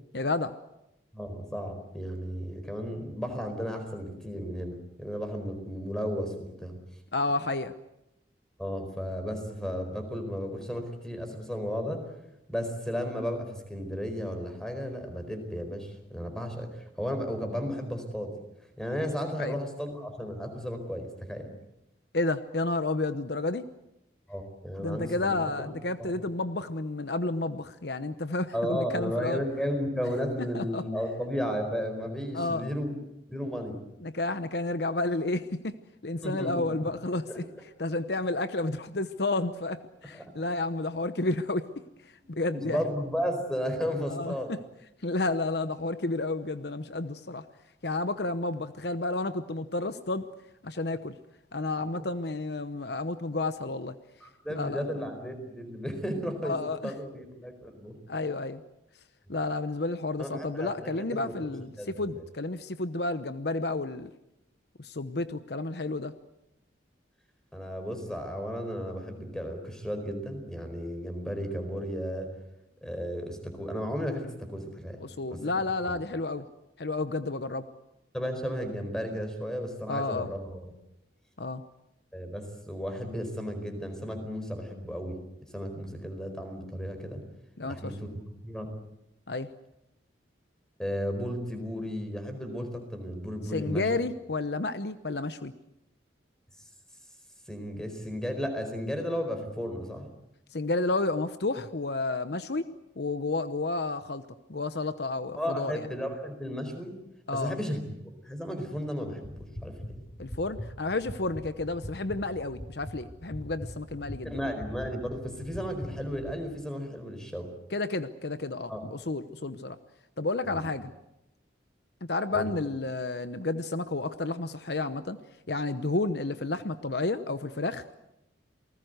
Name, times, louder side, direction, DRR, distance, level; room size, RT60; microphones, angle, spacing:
voice 1, 0.1-0.5 7.1-7.7 19.4-19.6 22.1-23.6 24.8-29.4 30.5-30.8 32.3-32.6 34.0-35.7 36.0-37.4 37.8-41.7 42.3-42.8 44.1-44.6 45.0-47.4 47.8-50.3 50.6-51.2 51.5-53.9 54.5-54.8 56.4-56.9 58.1-58.6 59.3-64.1 64.8-66.1 75.0-76.5 76.8-77.6 79.9-80.3 81.4-81.6 87.6-87.9 89.3-89.5 93.5-95.5 100.5-102.7 103.0-104.2 104.5-105.9 107.3-107.6 110.2-114.4 117.7-119.8 120.2-120.9 122.0-125.2 125.5-127.8, left 2 dB, 60° left, 11 dB, 0.9 m, -31 dB
voice 2, 1.1-6.8 8.6-12.0 12.5-18.3 18.8-21.5 24.3-25.7 26.0-26.1 28.5-32.9 33.3-33.8 36.2-36.7 37.3-37.4 40.1-40.2 42.5-44.5 54.2-57.9 60.2-61.3 61.8-62.0 67.5-72.3 72.8-75.0 75.3-75.5 75.9-76.0 78.1-80.7 82.1-85.2 85.5-87.2 87.7-88.6 90.8-93.9 97.5-100.1 105.3-107.0 107.3-107.9 108.2-109.3 109.6-109.8 114.3-117.5 118.7-118.8 120.5-120.6 122.3-122.5, equal, 5° left, 6 dB, 4.5 m, -34 dB
sound 1, 109.2-116.3, equal, 35° left, 6.1 m, -42 dB
29.0 x 19.0 x 8.1 m, 0.88 s
head